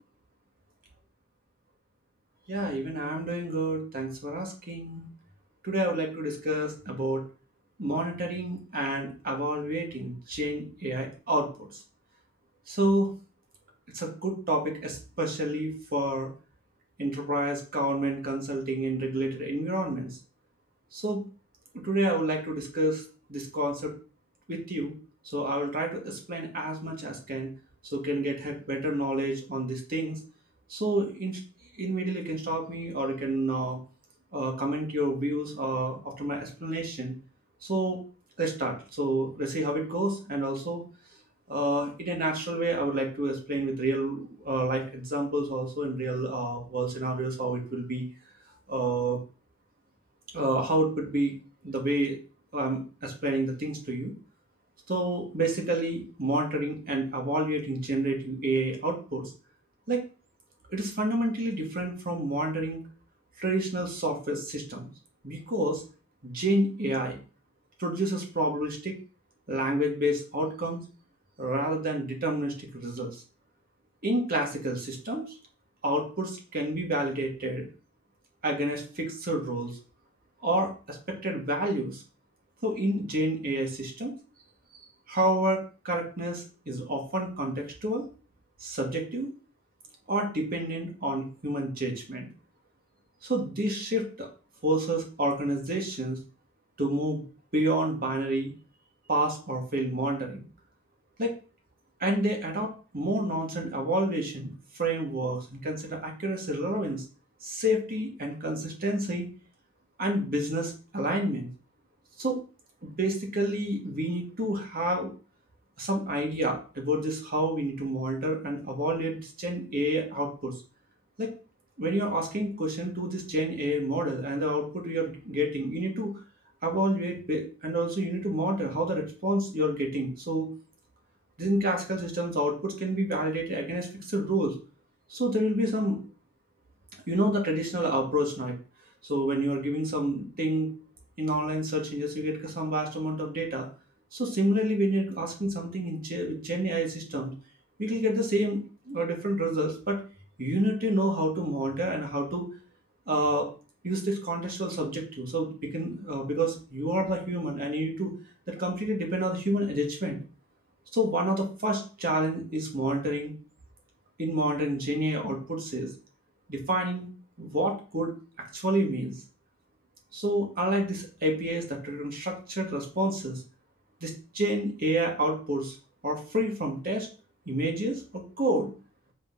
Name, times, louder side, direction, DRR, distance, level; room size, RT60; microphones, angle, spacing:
voice 1, 2.5-5.1 5.6-7.2 7.8-11.8 12.7-13.1 13.9-16.3 17.0-20.2 20.9-21.2 21.8-23.0 23.3-24.0 24.5-24.9 25.2-27.5 27.8-30.2 30.7-31.4 31.8-33.8 34.3-37.1 37.6-38.0 38.4-40.8 41.5-48.0 48.7-49.2 50.3-51.3 51.6-52.2 52.5-54.1 54.9-59.3 59.9-60.0 60.7-62.8 63.4-64.9 65.2-65.8 66.2-67.2 67.8-69.0 69.5-70.8 71.4-73.2 74.0-75.3 75.8-77.7 78.4-79.7 80.4-82.0 82.6-84.1 85.1-88.1 88.6-89.3 90.1-92.3 93.2-94.3 94.6-96.2 96.8-97.2 97.5-98.5 99.1-100.4 101.2-101.3 102.0-107.0 107.4-109.3 110.0-111.5 112.2-112.4 112.8-115.1 115.8-120.5 121.2-121.3 121.8-126.2 126.6-130.5 131.4-134.6 135.1-136.0 137.1-138.5 139.0-140.7 141.2-143.7 144.1-147.3 147.8-150.0 150.4-152.4 153.1-153.5 153.8-158.1 158.5-160.2 160.9-163.3 164.2-165.9 166.5-167.1 167.4-168.1 168.5-169.1 170.1-173.4 174.0-175.8 176.0-177.1 177.5-178.7, right 1 dB, 45° right, 2 dB, 2.8 m, -29 dB
8.6 x 5.2 x 5.8 m, 0.35 s
head